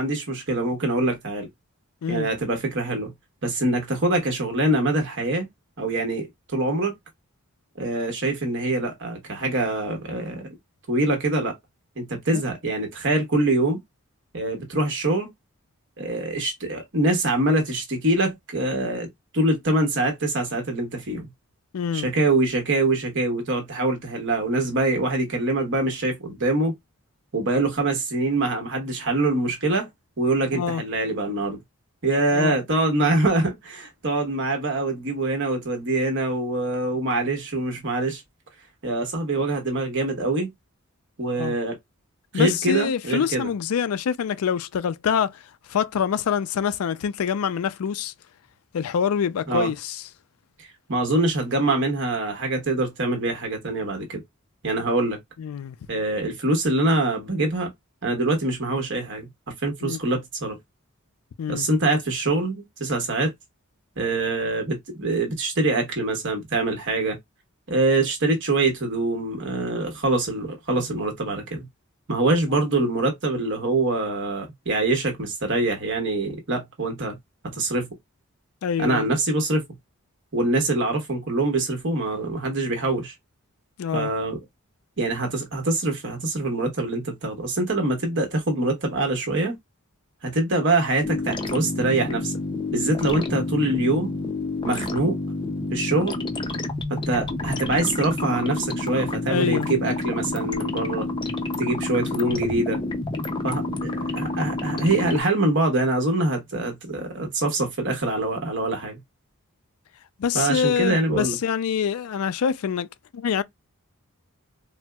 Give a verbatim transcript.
عنديش مشكلة، ممكن اقول لك تعالى. يعني امم. هتبقى فكرة حلوة، بس انك تاخدها كشغلانة مدى الحياة او يعني طول عمرك، آه، شايف ان هي لا كحاجة آه، طويلة كده، لا. انت بتزهق. يعني تخيل كل يوم آه، بتروح الشغل، آه، اشت... ناس عمالة تشتكي لك آه، طول الثمان ساعات تسع ساعات اللي انت فيهم. امم. شكاوي شكاوي شكاوي، تقعد تحاول تحلها، وناس بقى واحد يكلمك بقى مش شايف قدامه، وبقاله خمس سنين ما ما حدش حل له المشكلة، ويقول لك انت اه. حلها لي بقى النهارده. اه. يا تقعد معاه تقعد معاه بقى وتجيبه هنا وتوديه هنا و... ومعلش ومش معلش. يا صاحبي وجع دماغ جامد قوي. اه. وغير بس كده غير فلوسها كده مجزية. انا شايف انك لو اشتغلتها فترة مثلا سنة سنتين تجمع منها فلوس، الحوار بيبقى اه، كويس. ما اظنش هتجمع منها حاجة تقدر تعمل بيها حاجة تانية بعد كده. يعني هقول لك، امم. آه، الفلوس اللي انا بجيبها، انا دلوقتي مش محوش اي حاجة، عارفين الفلوس كلها بتتصرف. امم. بس انت قاعد في الشغل تسع ساعات، آه، بت- بتشتري اكل مثلا، بتعمل حاجة، آه، اشتريت شوية هدوم، آه، خلص ال- خلص المرتب على كده. ما هواش برضو المرتب اللي هو يعيشك مستريح، يعني لا، هو انت هتصرفه. ايوه، انا عن ايوه. نفسي بصرفه، والناس اللي اعرفهم كلهم بيصرفوه، ما ما حدش بيحوش. ف اه. يعني هتص- هتصرف هتصرف المرتب اللي انت بتاخده. اصل انت لما تبدأ تاخد مرتب اعلى شوية، هتبدأ بقى حياتك تع- تعوز تريح نفسك، بالذات لو انت طول اليوم مخنوق في الشغل. فانت هتبقى عايز ترفه عن نفسك شوية، فتعمل ايه؟ ايوه. تجيب اكل مثلا من بره، تجيب شوية هدوم جديدة. ف هي الحال من بعض، يعني اظن هت... هت... هتصفصف في الاخر على على ولا حاجة. بس فعشان كده يعني بقول بس لك. يعني انا شايف انك يعني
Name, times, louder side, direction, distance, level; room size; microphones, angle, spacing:
voice 1, 0.0-1.5 2.1-3.1 3.4-5.5 5.8-6.9 7.8-10.5 10.9-11.6 12.0-13.8 14.3-15.3 16.0-19.1 19.3-21.3 21.9-26.7 27.3-29.9 30.2-31.6 32.0-38.2 38.8-40.5 41.2-41.8 42.3-43.5 49.5-49.7 50.9-54.2 54.6-55.2 55.9-57.7 58.0-59.3 59.6-60.6 61.5-63.3 64.0-67.2 67.7-71.7 72.1-77.1 77.5-77.9 78.8-79.6 80.3-83.1 83.9-84.4 85.0-89.5 90.2-92.3 92.7-94.1 94.6-95.2 95.7-96.2 96.9-101.1 101.6-102.8 103.4-109.0 110.3-111.4, right 2 dB, 55° right, 1.1 m, -24 dB
voice 2, 21.7-22.1 30.5-30.8 32.3-32.6 41.4-41.6 42.3-45.4 45.7-48.1 48.7-50.0 55.4-55.8 59.8-60.0 61.4-61.7 78.6-79.1 83.8-84.1 99.3-99.7 110.2-112.9 113.1-113.4, left 7 dB, 80° left, 0.4 m, -25 dB
sound 1, 91.0-105.2, left 2 dB, 20° left, 0.5 m, -29 dB
4.2 x 2.0 x 2.3 m
head